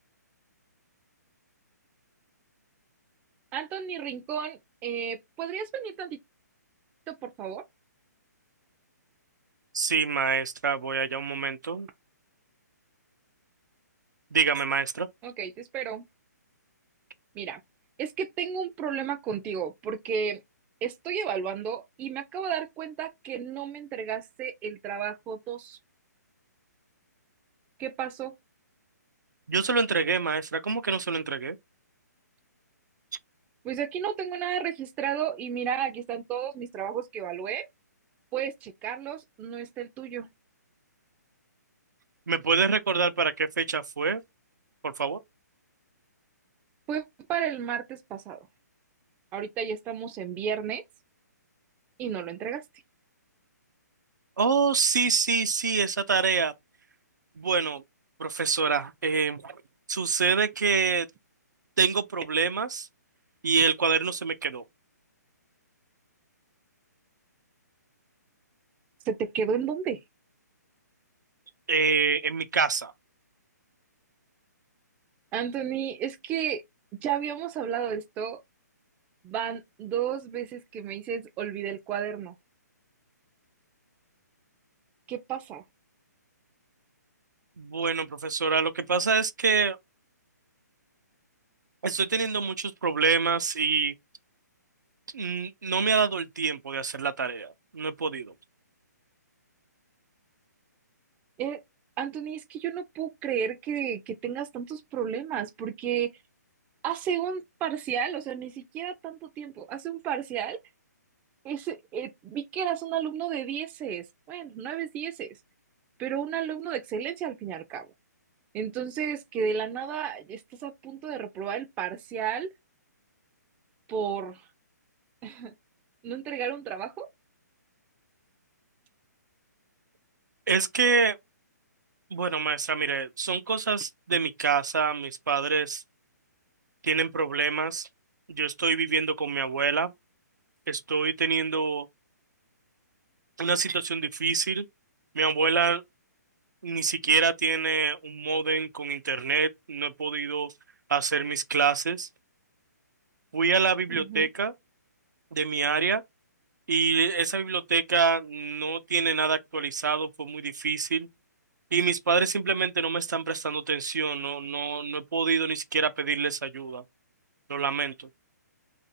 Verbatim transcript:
Anthony Rincón, eh, ¿podrías venir tantito, por favor? Sí, maestra, voy allá un momento. Dígame, maestra. Ok, te espero. Mira, es que tengo un problema contigo porque estoy evaluando y me acabo de dar cuenta que no me entregaste el trabajo dos. ¿Qué pasó? Yo se lo entregué, maestra. ¿Cómo que no se lo entregué? Pues aquí no tengo nada registrado y mira, aquí están todos mis trabajos que evalué. Puedes checarlos, no está el tuyo. ¿Me puedes recordar para qué fecha fue, por favor? Fue para el martes pasado. Ahorita ya estamos en viernes y no lo entregaste. Oh, sí, sí, sí, esa tarea. Bueno, profesora, eh, sucede que tengo problemas y el cuaderno se me quedó. ¿Se te quedó en dónde? Eh, en mi casa. Anthony, es que ya habíamos hablado de esto. Van dos veces que me dices olvidé el cuaderno. ¿Qué pasa? Bueno, profesora, lo que pasa es que estoy teniendo muchos problemas y mm, no me ha dado el tiempo de hacer la tarea. No he podido. Eh, Anthony, es que yo no puedo creer que, que tengas tantos problemas, porque hace un parcial, o sea, ni siquiera tanto tiempo, hace un parcial, ese, eh, vi que eras un alumno de dieces, bueno, nueve dieces, pero un alumno de excelencia al fin y al cabo. Entonces, que de la nada estás a punto de reprobar el parcial por no entregar un trabajo. Es que, bueno, maestra, mire, son cosas de mi casa, mis padres tienen problemas, yo estoy viviendo con mi abuela, estoy teniendo una situación difícil, mi abuela ni siquiera tiene un módem con internet, no he podido hacer mis clases. Fui a la Ujú. biblioteca de mi área y esa biblioteca no tiene nada actualizado, fue muy difícil. Y mis padres simplemente no me están prestando atención, no, no, no he podido ni siquiera pedirles ayuda. Lo lamento.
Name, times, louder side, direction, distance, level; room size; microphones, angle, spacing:
voice 1, 3.5-6.2 7.1-7.6 15.2-16.0 17.3-17.6 18.0-20.4 20.8-25.8 27.8-28.3 33.6-37.7 38.3-40.3 46.9-47.0 47.3-48.4 49.3-50.8 52.0-52.6 69.0-70.0 75.3-76.6 77.0-78.4 79.2-82.3 85.1-85.6 101.4-101.6 102.0-106.1 106.8-110.6 111.4-115.4 116.0-117.9 118.5-122.5 123.9-124.4 125.2-125.5 126.0-127.1 153.9-154.3, right 8 dB, 15° right, 0.4 m, -32 dB
voice 2, 9.7-11.9 14.3-15.1 29.5-31.6 42.3-44.2 44.8-45.2 54.4-56.5 57.4-57.8 58.2-59.6 59.9-61.1 61.8-62.9 63.4-64.6 71.7-72.9 87.6-89.8 91.8-93.9 95.1-98.3 130.5-131.2 132.1-135.8 136.8-137.9 138.3-139.9 140.7-141.9 143.4-144.6 145.1-145.8 146.6-150.5 150.9-152.1 153.3-154.5 155.3-156.0 156.7-161.1 161.7-166.8 167.5-168.1, right 5 dB, 80° right, 0.6 m, -26 dB
3.0 x 2.6 x 4.2 m
hypercardioid pair, 145°, 10 cm